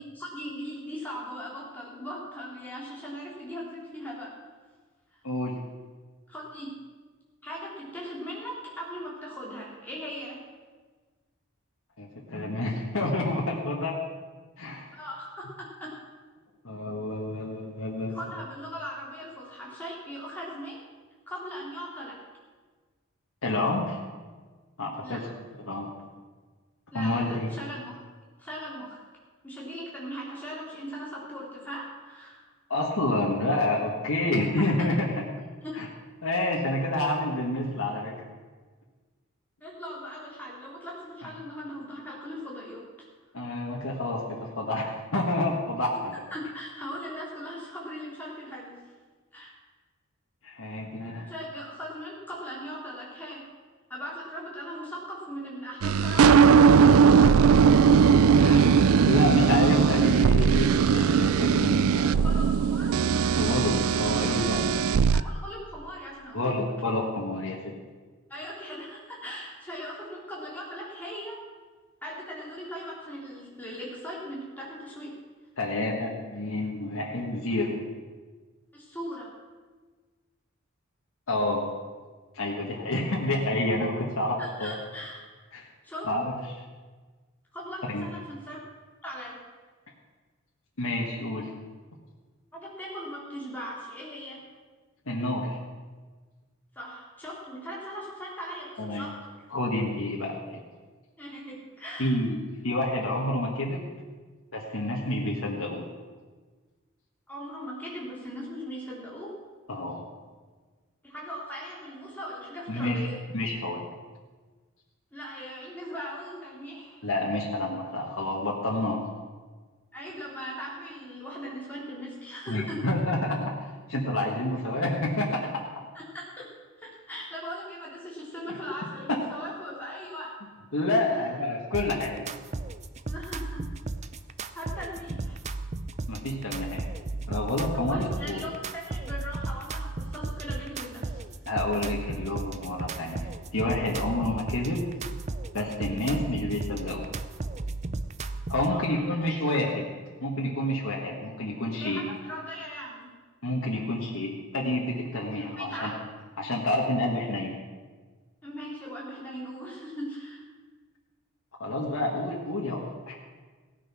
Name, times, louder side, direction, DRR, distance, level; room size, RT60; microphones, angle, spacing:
voice 1, 0.0-4.3 5.1-5.2 6.3-6.8 7.4-10.4 14.9-16.0 18.1-20.8 21.3-22.2 25.0-25.2 26.9-27.9 28.4-29.0 29.4-32.4 34.6-34.7 35.6-35.7 39.6-42.9 46.3-48.8 49.3-49.5 51.3-53.5 53.9-56.6 62.2-62.9 65.1-66.6 68.3-71.4 72.0-75.2 78.7-79.3 84.4-85.3 85.8-86.1 87.5-88.6 89.0-89.4 92.5-94.4 96.7-99.3 101.2-102.2 107.3-109.4 111.0-113.2 115.1-117.0 119.9-122.9 125.9-126.5 126.8-130.3 131.1-131.3 133.0-133.7 134.5-135.4 137.9-141.2 144.2-144.3 148.7-149.5 151.8-153.1 155.4-156.0 158.4-160.4, equal, 10° left, -5 dB, 3.3 m, -39 dB
voice 2, 12.0-14.0 14.6-14.9 16.6-18.2 23.4-24.0 24.8-25.2 25.7-25.9 26.9-27.5 32.7-35.2 35.7-35.9 36.2-38.1 43.3-46.2 50.4-51.3 57.1-57.3 58.4-58.7 59.1-62.3 63.3-64.6 66.3-67.7 75.6-77.8 81.3-81.6 82.3-84.7 85.5-85.7 86.1-86.4 87.9-88.1 90.8-91.5 95.1-95.6 98.8-99.0 99.5-100.6 102.0-102.4 102.6-103.9 104.5-105.9 109.7-110.0 112.7-113.0 113.3-113.8 117.0-119.0 122.5-123.5 123.9-125.5 128.5-128.6 130.7-132.3 136.1-136.8 137.3-138.5 141.5-144.8 145.5-147.1 148.5-149.8 150.2-152.0 153.4-155.9 156.4-157.5 161.6-163.1, left 1 dB, 80° left, -2 dB, 1.7 m, -29 dB
sound 1, 55.8-65.2, right 6 dB, 85° right, 0.4 m, -19 dB
sound 2, 131.7-148.7, right 3 dB, 30° right, 0.5 m, -35 dB
16.5 x 9.1 x 6.1 m, 1.4 s
head